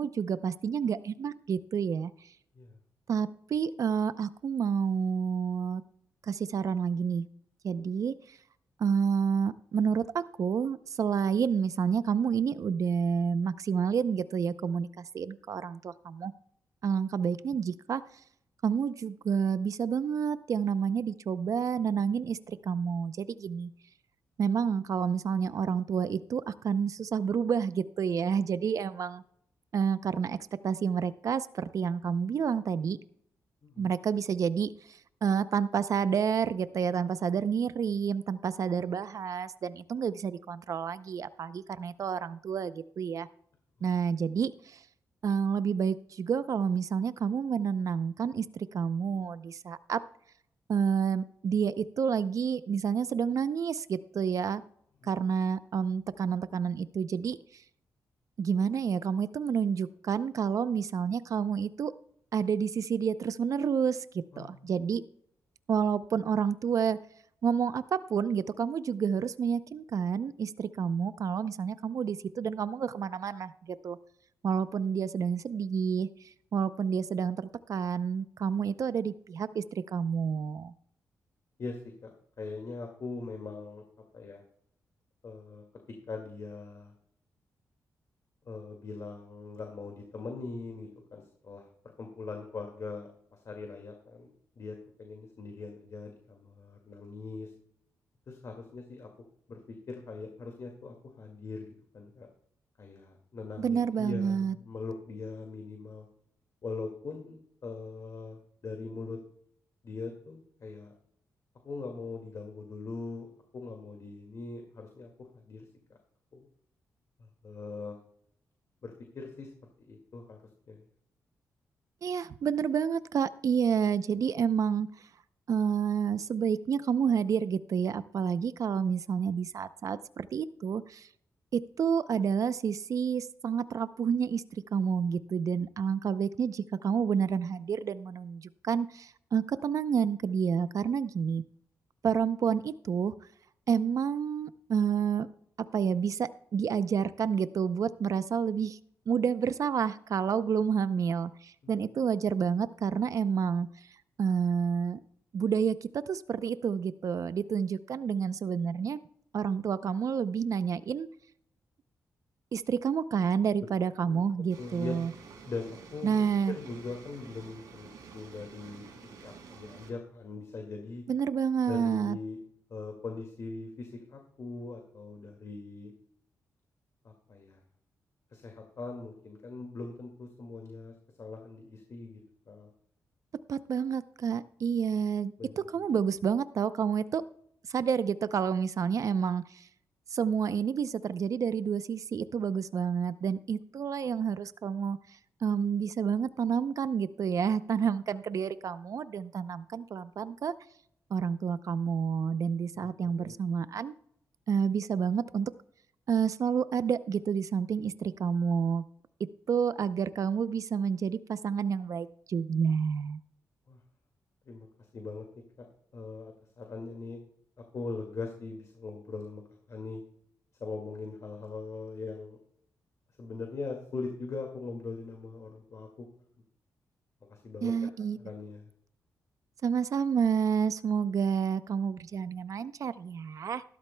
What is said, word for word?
Oh, juga pastinya nggak enak gitu ya. Iya. Tapi, eee, aku mau kasih saran lagi nih. Jadi, eee, menurut aku selain misalnya kamu ini udah maksimalin gitu ya komunikasiin ke orang tua kamu, alangkah baiknya jika kamu juga bisa banget yang namanya dicoba nenangin istri kamu. Jadi gini, memang kalau misalnya orang tua itu akan susah berubah gitu ya. Jadi emang, eee, karena ekspektasi mereka seperti yang kamu bilang tadi, Mhm. mereka bisa jadi, eee, tanpa sadar gitu ya, tanpa sadar ngirim, tanpa sadar bahas, dan itu nggak bisa dikontrol lagi, apalagi karena itu orang tua gitu ya. Nah jadi, eee, lebih baik juga kalau misalnya kamu menenangkan istri kamu di saat, eee, dia itu lagi misalnya sedang nangis gitu ya, karena, mmm, tekanan-tekanan itu. Jadi gimana ya, kamu itu menunjukkan kalau misalnya kamu itu ada di sisi dia terus-menerus gitu. Oh, Jadi walaupun orang tua ngomong apapun gitu, kamu juga harus meyakinkan istri kamu kalau misalnya kamu di situ dan kamu nggak kemana-mana gitu. Walaupun dia sedang sedih, walaupun dia sedang tertekan, kamu itu ada di pihak istri kamu. iya sih, Kak, kayaknya aku memang, apa ya, eee, ketika dia, eee, bilang nggak mau ditemenin gitu kan setelah perkumpulan keluarga pas hari raya kan, dia tuh pengennya sendirian aja di kamar, nangis. Terus harusnya sih aku berpikir kayak harusnya tuh aku hadir gitu kan, Kak, kayak nenangin Benar dia, banget. meluk dia minimal. Walaupun, eee, dari mulut dia tuh kayak, "Aku nggak mau diganggu dulu, aku nggak mau di ini," harusnya aku hadir sih, Kak. Aku, eee, berpikir sih seperti itu harusnya. Iya, bener banget, Kak. Iya, jadi emang, eee, sebaiknya kamu hadir gitu ya, apalagi kalau misalnya di saat-saat seperti itu, itu adalah sisi sangat rapuhnya istri kamu gitu dan alangkah baiknya jika kamu beneran hadir dan menunjukkan, eee, ketenangan ke dia. Karena gini, perempuan itu emang, eee, apa ya, bisa diajarkan gitu buat merasa lebih mudah bersalah kalau belum hamil. Dan itu wajar banget karena emang, eee, budaya kita tuh seperti itu gitu, ditunjukkan dengan sebenarnya orang tua kamu lebih nanyain istri kamu kan daripada Betul kamu betul, iya gitu. sih. Dan aku Nah, pikir juga kan belum tentu dari fisik akunya aja kan, bisa jadi bener dari, banget. eee, kondisi fisik aku atau dari, apa ya, kesehatan mungkin kan belum tentu semuanya kesalahan di istri gitu, Kak. Tepat banget, Kak. Iya, itu Bener kamu bener. bagus banget tahu, kamu itu sadar gitu kalau misalnya emang semua ini bisa terjadi dari dua sisi, itu bagus banget dan itulah yang harus kamu, mmm, bisa banget tanamkan gitu ya, tanamkan ke diri kamu dan tanamkan pelan-pelan ke orang tua kamu. Dan di saat yang Oke. bersamaan, eee, bisa banget untuk, eee, selalu ada gitu di samping istri kamu. Itu agar kamu bisa menjadi pasangan yang baik juga. Wah, terima kasih banget nih, Kak, eee, atas sarannya nih. Aku lega sih bisa ngobrol sama Kakak nih, bisa ngomongin hal-hal yang sebenarnya sulit juga aku ngobrolin sama orang tua aku kan. Makasih banget ya, Nah, Kak, iya. sarannya. Sama-sama, semoga kamu berjalan dengan lancar ya.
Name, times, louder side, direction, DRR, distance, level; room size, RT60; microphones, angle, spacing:
voice 1, 0.0-2.1 3.1-5.8 6.3-7.3 7.6-8.1 8.8-16.3 16.8-18.0 18.6-23.7 24.4-29.2 29.7-30.4 30.6-33.0 33.8-43.3 43.8-44.8 45.2-50.0 50.7-54.6 55.0-57.4 58.4-61.9 62.3-64.1 64.4-65.0 65.7-67.0 67.4-74.0 74.4-76.1 76.5-80.7 103.6-104.6 122.0-124.9 125.5-131.1 131.5-141.4 142.0-143.1 143.7-145.3 145.7-148.8 149.1-153.7 154.2-155.0 155.3-159.0 159.3-161.1 162.5-165.1 166.0-166.6 171.1-172.2 183.5-187.2 187.7-189.7 190.1-195.0 195.4-200.5 201.1-203.9 204.5-205.5 206.1-208.8 209.5-213.2 227.6-228.2 229.6-233.6, right 7 dB, 60° right, 14 dB, 0.6 m, -29 dB
voice 2, 64.3-64.7 81.6-83.9 84.1-84.4 85.2-86.9 88.4-91.6 92.0-97.5 98.3-99.1 99.5-101.7 101.9-102.3 102.8-106.1 106.6-109.2 109.8-110.9 111.6-115.1 115.3-116.0 116.3-116.5 117.2-118.0 118.8-119.5 119.8-120.4 120.7-120.8 151.6-151.8 164.0-164.3 164.6-165.0 165.4-166.2 166.5-171.0 171.7-172.4 172.7-175.9 177.0-177.6 178.3-182.7 185.4-185.8 202.8-203.4 213.7-213.8 214.5-215.3 215.6-215.7 215.9-217.3 217.6-219.4 219.7-220.0 220.6-222.4 223.2-226.1 227.3-227.7 228.2-228.7, left 4 dB, 55° left, 2 dB, 2.1 m, -41 dB
sound 1, 164.5-169.9, right 5 dB, 90° right, 3.1 m, -50 dB
14.5 x 12.5 x 2.2 m, 0.69 s
cardioid pair, 80°, 6 cm